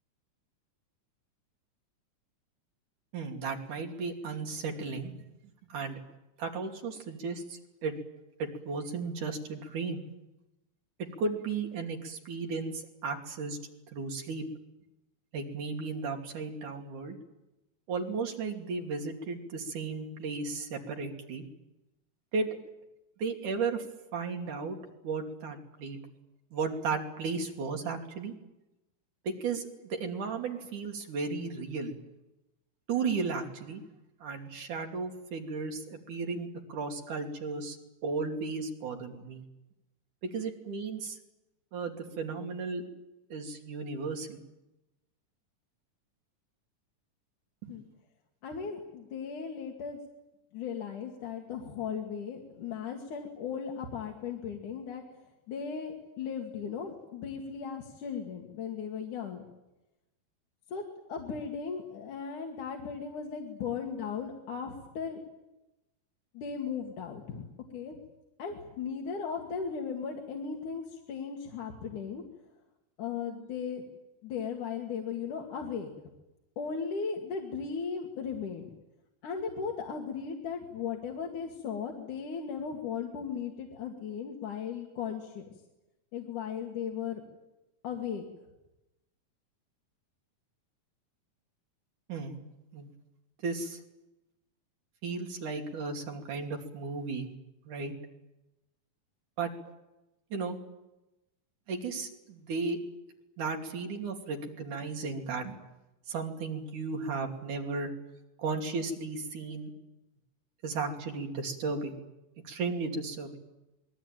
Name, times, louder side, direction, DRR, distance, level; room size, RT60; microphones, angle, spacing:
voice 1, 3.1-5.1 5.7-6.0 6.4-7.9 8.4-10.0 11.2-13.6 13.9-14.4 15.3-17.2 17.9-21.4 22.3-22.5 23.2-23.8 24.1-24.8 25.0-26.0 26.5-28.3 29.2-32.0 32.9-33.8 34.2-37.8 38.0-39.5 40.3-41.2 41.7-42.8 43.3-44.4 47.6-47.7 92.1-92.4 92.7-92.9 93.4-93.8 95.0-97.3 97.7-97.9 99.4-99.5 100.3-100.6 101.7-102.8 103.4-105.6 106.1-107.9 108.4-109.7 110.6-112.0 112.4-113.4, right 4 dB, 70° right, 3 dB, 4.3 m, -35 dB
voice 2, 48.4-50.0 50.5-55.0 55.5-59.4 60.7-65.2 66.3-67.5 67.7-68.0 68.4-72.2 73.0-73.8 74.2-75.9 76.6-78.7 79.2-85.5 86.1-87.2 87.8-88.3, left 6 dB, 70° left, 1 dB, 3.8 m, -37 dB
27.0 x 21.5 x 9.1 m, 0.98 s
omnidirectional pair, 3.7 m